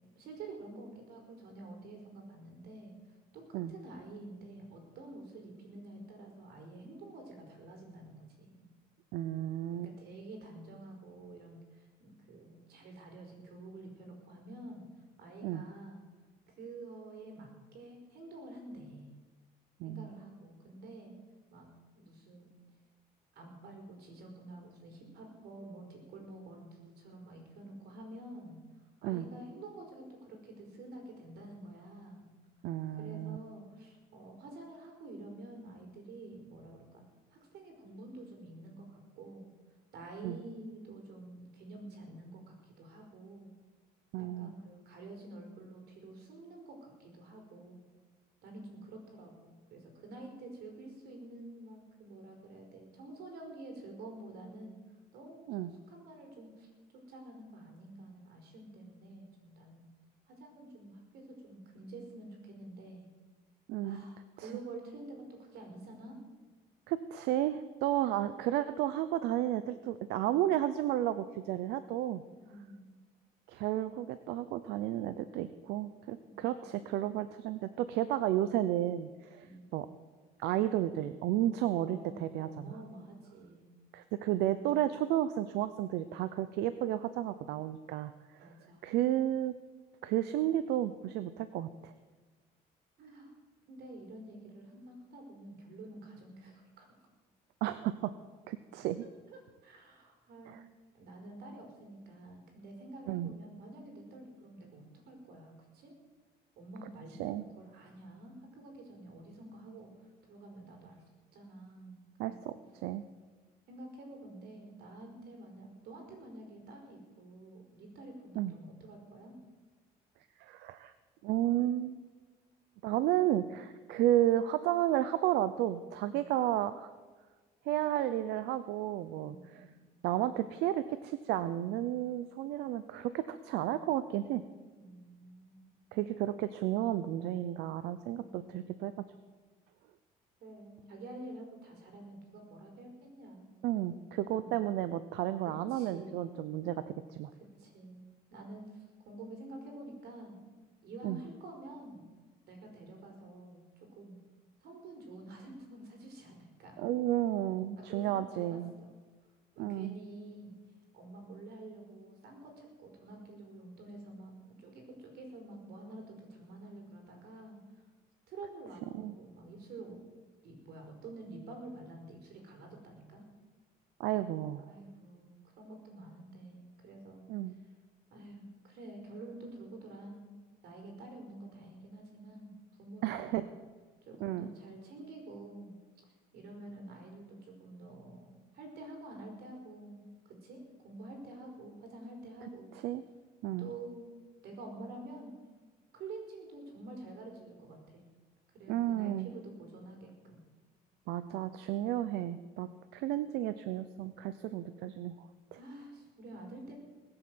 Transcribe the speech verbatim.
실제로 그런 것 같기도 하고 전에 어디에선가 봤는데 똑같은 음. 아이인데 어떤 옷을 입히느냐에 따라서 아이의 행동 거지가 달라진다는 거지. 음. 그러니까 되게 단정하고 이런 그 잘 다려진 교복을 입혀놓고 하면 아이가 음. 그거에 맞게 행동을 한대. 생각을 음. 하고. 근데 막 무슨 안 빨고 지저분하고 무슨 힙합퍼 뭐 뒷골목 원투처럼 막 입혀놓고 하면 아이가 음. 행동 거지가 또 그렇게 느슨하게 된다는 거야. 음. 그래서 어, 화장을 하고 이러면 아이들이 뭐라 그럴까 학생의 군분도 좀 있는 것 같고 나이도 음. 좀 개념치 않는 것 같기도 하고 약간 음. 그 가려진 얼굴로 뒤로 숨는 것 같기도 하고 나는 좀 그렇더라고. 그래서 그 나이 때 즐길 수 있는 막 그 뭐라 그래야 돼 청소년기의 즐거움보다는 너무 성숙함만을 좀 쫓아가는 거 아닌가 하는 아쉬움 때문에 좀 나는 화장은 좀 학교에서 좀 금지했으면 좋겠는데 음. 아 글로벌 트렌드가 또 그게 아니잖아. 그치. 또 아, 그래도 하고 다니는 애들도 아무리 하지 말라고 규제를 해도 음. 결국에 또 하고 다니는 애들도 있고 그, 그렇지. 글로벌 트렌드. 또 게다가 요새는 음. 뭐 아이돌들 엄청 어릴 때 데뷔하잖아. 어마어마하지. 그 내 또래 초등학생, 중학생들이 다 그렇게 예쁘게 화장하고 나오니까 맞아. 그, 그 심리도 무시 못할 것 같아. 근데 이런 얘기를 항상 하다 보면 결론은 가정교육일까? 그치. 아, 나는 딸이 없으니까 근데 생각을 음. 해보면 만약에 내 딸이 그럼 내가 어떡할 거야, 그치? 엄마가 말리는 그걸 아냐? 학교 가기 전에 어디선가 하고 들어가면 나도 알 수 없잖아. 알 수 없지. 생각해보건데 나한테 만약 너한테 만약에 딸이 있고 네 딸이 그럼 음. 어떡할 거야? 음, 나는 그 화장을 하더라도 자기가 해야 할 일을 하고 뭐 남한테 피해를 끼치지 않는 선이라면 그렇게 터치 안 할 것 같긴 해. 음. 되게 그렇게 중요한 문제인가라는 생각도 들기도 해가지고. 그래, 자기 할 일 하고 다 잘하면 누가 뭐라 배웠겠냐. 응, 그거 때문에 뭐 다른 걸 안 하면 그건 좀 문제가 되겠지만. 그치. 나는 곰곰이 생각해보니까 이왕 응. 할 거면 내가 데려가서 조금 성분 좋은 화장품을 사주지 않을까. 응, 중요하지. 응. 괜히 엄마 몰래 하려고 싼 거 찾고 돈 아끼려고 용돈에서 막 쪼개고 쪼개서 막 뭐 하나라도 더 장만하려고 그러다가 트러블 나고 막 입술로 이 뭐야 어떤 애는 립밤을 발랐는데 입술이 갈라졌다니까. 아이고. 아이고 그런 것도 많은데 그래서 응. 아유 그래 결론은 또 돌고 돌아 나에게 딸이 없는 건 다행이긴 하지만 부모는 조금 응. 더 잘 챙기고 이러면은 아이들도 조금 더 할 때 하고 안 할 때 하고 그치? 공부할 때 하고 화장할 때 하고 그치? 응. 또 내가 엄마라면 클렌징도 정말 잘 가르쳐 줄 것 같아. 그래야 음. 그 나의 피부도 보존하게끔. 맞아, 중요해. 나 클렌징의 중요성 갈수록 느껴지는 것 같아. 아, 우리 아들 때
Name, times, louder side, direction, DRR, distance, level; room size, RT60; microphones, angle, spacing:
voice 1, 0.1-2.9 3.3-8.7 9.7-14.8 15.2-16.1 16.5-19.1 19.8-21.1 21.5-22.6 23.3-28.6 29.0-32.3 33.0-37.0 37.3-39.5 39.9-43.5 44.1-47.8 48.4-54.7 55.1-59.9 60.3-63.1 63.8-66.2 72.4-72.9 76.2-76.8 79.4-79.9 81.7-83.7 88.4-88.9 93.0-93.3 93.7-96.9 99.3-100.5 100.9-105.9 106.5-111.0 111.3-112.4 113.7-119.3 126.1-126.3 129.2-129.7 134.7-135.7 138.1-139.1 140.4-143.5 144.3-144.6 145.7-146.4 147.6-150.4 150.8-152.0 152.5-154.2 154.6-156.8 157.8-158.9 159.5-160.5 160.9-167.6 168.3-170.0 170.4-173.2 174.7-177.2 178.1-180.3 180.6-182.5 182.8-183.6 184.0-185.8 186.3-192.8 193.6-194.0 194.4-195.3 195.9-198.0 198.5-200.4 205.6-206.8, right 2 dB, 70° right, 3 dB, 5.0 m, -49 dB
voice 2, 9.1-9.9 15.4-15.6 19.8-20.1 29.0-29.3 32.6-33.4 40.2-40.4 44.1-44.5 55.5-55.7 63.7-64.0 64.4-64.5 66.9-72.2 73.5-79.4 79.7-79.9 80.4-82.7 83.9-88.1 88.4-88.5 88.8-89.5 90.0-91.9 97.6-98.1 98.5-99.0 100.5-100.6 103.1-103.3 107.2-107.4 112.2-113.0 118.4-118.5 120.4-120.9 121.2-122.0 122.8-126.9 127.7-129.6 130.0-134.4 135.9-139.1 143.6-147.3 151.0-151.2 156.8-158.7 159.6-160.0 168.9-169.1 174.0-174.6 177.3-177.6 183.0-183.5 184.2-184.5 192.8-193.0 193.4-193.7 198.7-199.3 201.1-205.3, right 13 dB, 90° right, 12 dB, 0.7 m, -32 dB
20.5 x 7.9 x 7.8 m, 1.4 s
cardioid pair, 110°, 17 cm